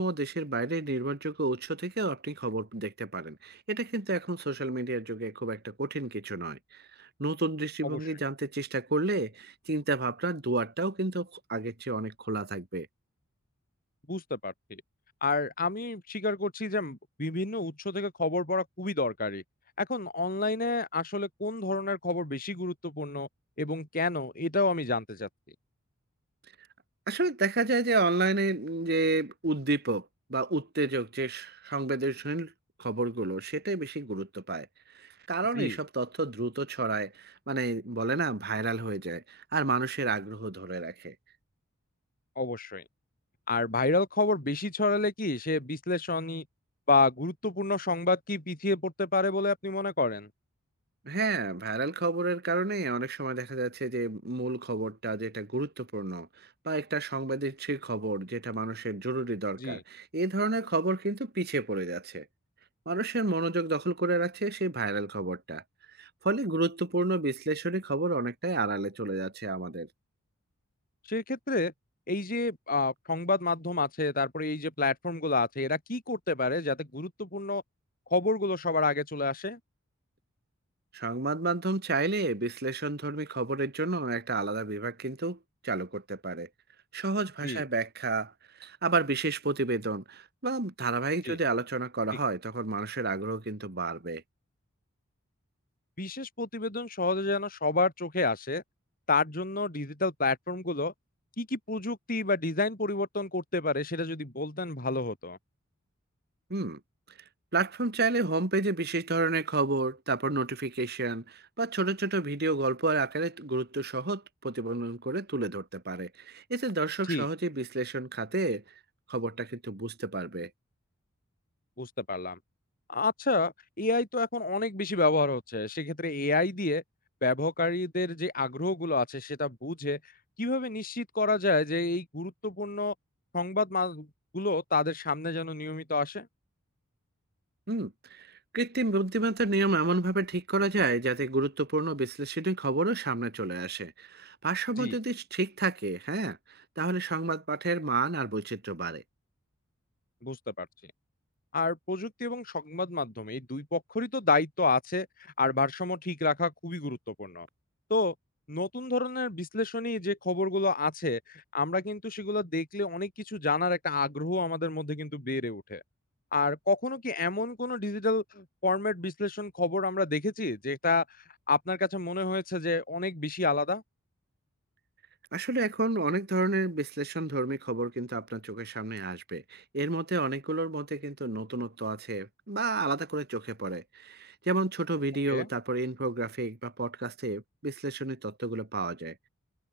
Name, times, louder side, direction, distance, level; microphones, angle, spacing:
voice 1, 0.0-12.9 27.1-32.5 32.8-34.7 34.9-41.1 51.1-62.3 62.9-65.6 66.0-69.9 80.9-85.4 85.6-86.5 86.9-88.3 88.6-94.2 106.5-106.8 107.5-118.6 119.1-120.5 137.7-138.3 138.5-149.0 175.3-189.1, right 3 dB, 50° right, 2.2 m, -30 dB
voice 2, 14.1-14.8 15.2-19.4 19.8-23.3 23.6-25.3 35.5-35.8 42.4-42.8 43.5-46.4 46.9-50.3 59.6-59.8 71.1-71.7 72.1-77.6 78.1-79.6 87.4-87.6 91.2-91.4 96.0-98.6 99.1-100.9 101.4-105.4 117.1-117.3 121.8-122.4 122.9-126.8 127.2-130.0 130.4-132.9 133.3-134.1 134.3-136.3 144.8-145.0 150.2-150.7 151.5-155.1 155.4-157.5 157.9-158.1 158.5-165.8 166.3-171.0 171.5-173.8 185.3-185.5, left 3 dB, 40° left, 4.9 m, -29 dB
head